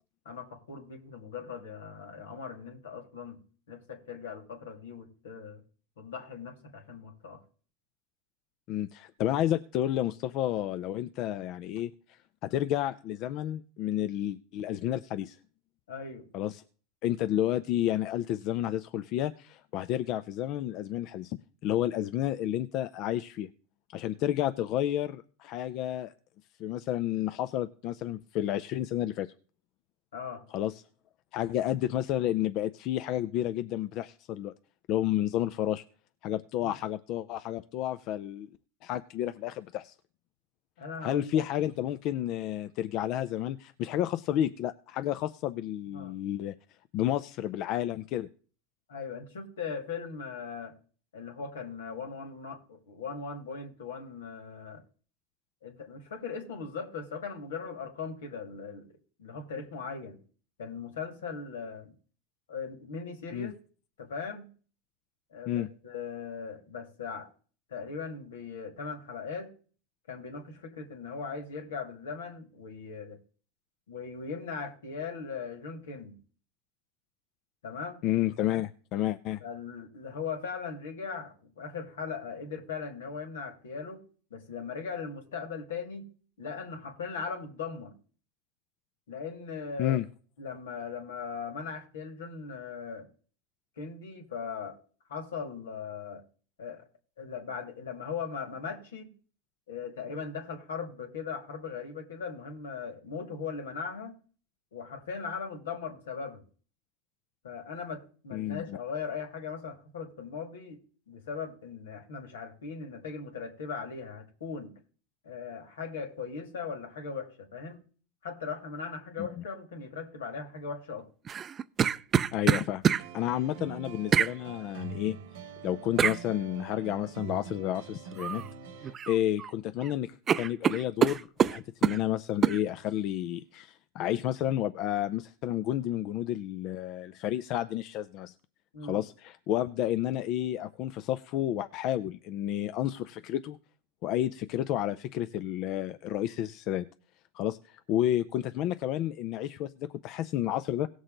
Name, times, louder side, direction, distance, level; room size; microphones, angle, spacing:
voice 1, 0.3-3.4 3.7-5.6 6.0-7.4 15.9-16.3 30.1-30.4 40.8-41.4 45.9-46.1 48.9-50.8 51.1-54.8 55.6-58.9 59.2-60.2 60.6-61.9 62.5-63.5 64.0-64.5 65.3-67.3 67.7-69.5 70.1-73.2 73.9-76.2 77.6-78.0 79.4-84.0 84.3-86.1 86.4-87.9 89.1-90.0 90.4-93.1 93.8-94.8 95.1-96.2 96.6-96.8 97.2-99.1 99.7-104.2 104.7-106.4 107.4-110.8 111.1-114.7 115.2-117.8 118.2-121.1 138.7-139.0, left 5 dB, 85° left, 2.2 m, -39 dB
voice 2, 8.7-15.4 16.3-16.6 17.0-21.4 21.6-23.5 23.9-26.1 26.6-29.3 30.5-30.7 31.3-34.5 34.9-35.8 36.2-38.5 38.8-39.9 41.0-46.5 46.9-48.3 63.3-63.5 65.5-65.7 78.0-79.4 89.8-90.0 108.3-108.8 119.2-119.3 122.3-122.8 123.1-125.2 125.6-128.4 128.8-138.3 138.8-143.6 144.0-146.9 147.3-150.9, left 12 dB, 55° left, 0.5 m, -31 dB
sound 1, 121.3-123.0 124.1-124.3 126.0-126.2 128.2-128.5 128.8-129.5 129.8-129.9 130.3-132.0 132.4-132.6, right 7 dB, 30° right, 0.5 m, -25 dB
sound 2, 123.0-128.9, right 7 dB, 80° right, 1.2 m, -44 dB
17.5 x 6.4 x 3.8 m
hypercardioid pair, 100°, 0 cm